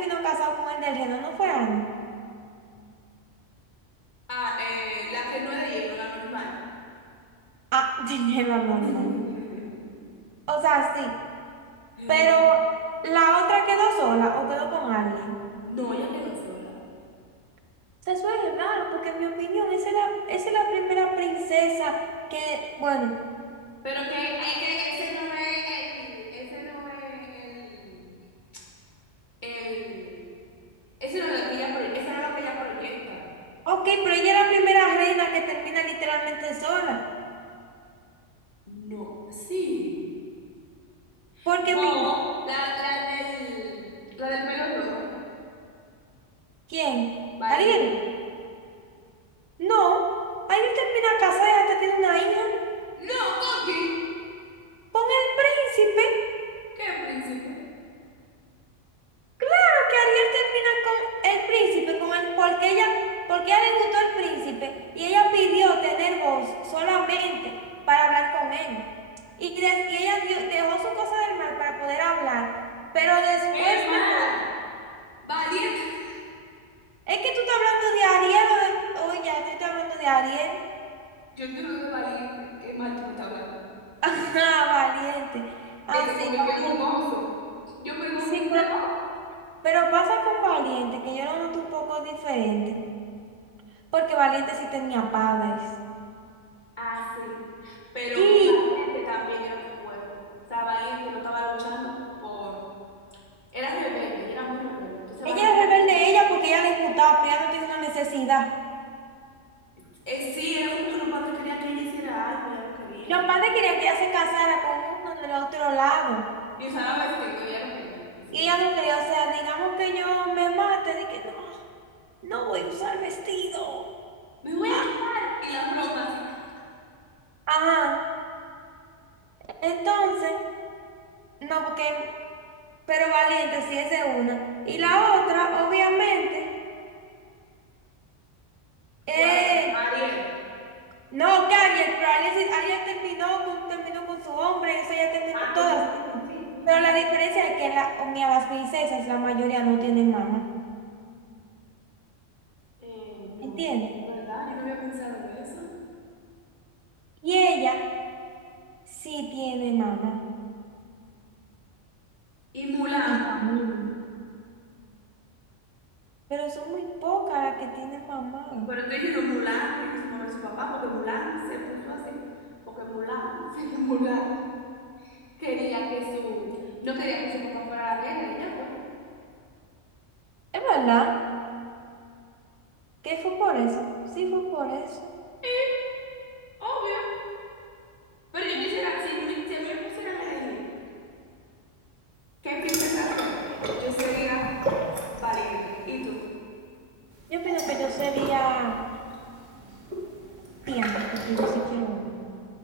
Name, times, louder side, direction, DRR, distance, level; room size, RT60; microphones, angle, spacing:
voice 1, 0.0-1.9 7.7-9.1 10.5-11.2 12.1-12.6 13.0-15.4 18.1-22.0 22.3-23.2 33.7-37.0 41.5-42.1 46.7-47.1 47.5-47.9 49.6-50.1 50.5-52.5 54.9-56.2 59.4-63.0 63.3-67.5 67.9-68.9 69.4-72.5 72.9-74.3 77.1-80.6 84.0-85.5 85.9-86.8 88.3-88.6 89.6-92.8 93.9-95.7 98.1-98.6 105.2-108.5 113.1-116.3 118.3-121.6 122.2-123.9 124.7-124.9 127.5-128.0 129.6-130.4 131.4-132.1 132.9-136.5 139.1-139.7 141.1-146.3 146.7-150.5 153.4-154.1 157.2-157.8 159.0-160.3 163.1-164.0 166.3-168.7 180.5-181.2 183.0-183.9 184.2-185.1 188.6-188.7 197.3-198.8 200.7-202.2, right 6 dB, 80° right, 5 dB, 1.1 m, -23 dB
voice 2, 4.3-6.5 8.8-9.8 12.0-12.3 15.6-16.7 23.8-28.1 29.4-30.2 31.0-33.2 38.7-40.0 41.4-42.2 42.4-43.9 44.2-45.1 47.4-47.8 53.0-53.9 56.8-57.5 73.5-74.4 75.2-76.2 81.3-83.5 85.9-87.3 87.8-88.9 96.8-100.1 100.5-101.9 102.2-102.6 103.5-105.9 110.1-113.1 116.6-118.4 124.4-126.5 139.2-140.2 145.3-145.8 146.0-146.9 152.8-153.6 154.0-155.7 162.5-163.3 168.5-172.2 172.7-174.4 175.0-176.5 176.8-178.7 185.4-185.7 186.6-187.1 188.3-190.6 192.4-193.4 193.7-194.4 195.2-196.2, equal, 40° left, -4 dB, 2.1 m, -30 dB
Drinking Water, 192.6-195.5 195.8-196.1 197.3-201.7, right 2 dB, 40° right, 1.4 m, -32 dB
10.0 x 8.6 x 4.8 m, 2.3 s
omnidirectional pair, 1.3 m